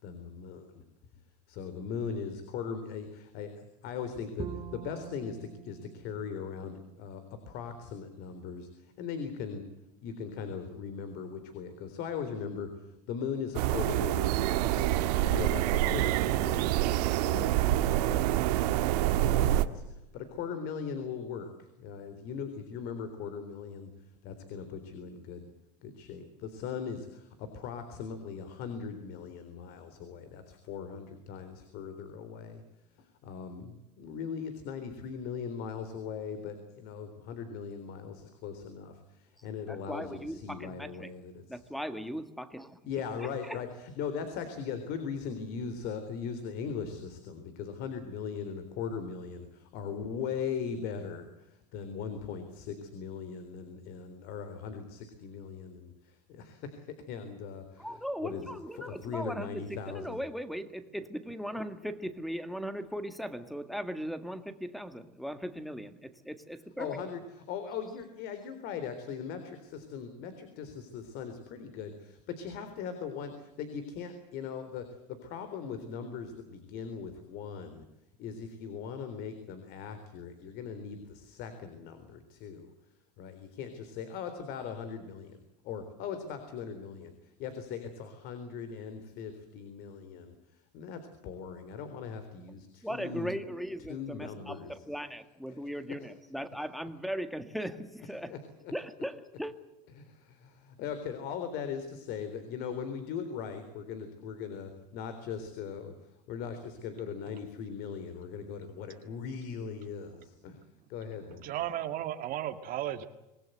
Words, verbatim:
than the moon. So the moon is quarter, I, I, I always think that the best thing is to, is to carry around uh, approximate numbers, and then you can, you can kind of remember which way it goes. So I always remember the moon is a but a quarter million will work. Uh, if you know, if you remember a quarter million, that's going to put you in good, good shape. The sun is approximately one hundred million miles away. That's four hundred times further away. Um, really, it's ninety-three million miles away, but you know, one hundred million miles is close enough. And it that's allows why we you to use see pocket right metric. That's why we use pocket. Yeah, right, right. No, that's actually a good reason to use uh, use the English system, because one hundred million and a quarter million are way better than one point six million and, and or one hundred sixty million and, and uh, no, what is no, no, it's not one hundred sixty. No, no, no, wait, wait, wait. It, it's between one hundred fifty-three and one hundred forty-seven, so it averages at one hundred fifty thousand, one hundred fifty million. It's it's it's the perfect. Oh, oh, oh, you're yeah, you're right. Actually, the metric system, metric distance to the sun is pretty good, but you have to have the one that you can't. You know, the the problem with numbers that begin with one is if you want to make them accurate, you're going to need the second number too, right? You can't just say, oh, it's about one hundred million, or oh, it's about two hundred million. You have to say it's one hundred fifty million. And that's boring. I don't want to have to use two. What a great reason to mess numbers. Up the planet with weird units. That I'm, I'm very convinced. Okay, all of that is to say that, you know, when we do it right, we're gonna we're gonna not just uh, we're not just gonna go to ninety-three million. We're gonna go to what it really is. Go ahead, John. I want to I want to apologize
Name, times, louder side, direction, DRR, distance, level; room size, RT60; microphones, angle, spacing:
voice 1, 0.0-0.8 1.5-9.6 10.0-16.8 17.1-19.0 19.2-25.5 25.8-32.6 32.9-41.6 42.9-60.2 66.8-77.8 78.2-82.7 83.2-93.3 93.9-94.7 95.5-95.6 96.0-96.1 98.3-98.7 100.0-111.6, left 6 dB, 50° left, 9 dB, 3.8 m, -40 dB
Bowed string instrument, 4.4-7.5, right 8 dB, 25° right, 1.9 m, -45 dB
sound 1, 13.5-19.6, right 14 dB, 75° right, 1.8 m, -27 dB
voice 2, 39.7-41.1 41.5-42.8 43.2-43.6 57.8-67.0 92.8-98.3 98.7-99.5, equal, ahead, 11 dB, 1.8 m, -38 dB
voice 3, 111.4-113.0, right 12 dB, 45° right, 8 dB, 1.9 m, -34 dB
26.5 x 20.0 x 7.9 m, 0.91 s
supercardioid pair, 135°, 21 cm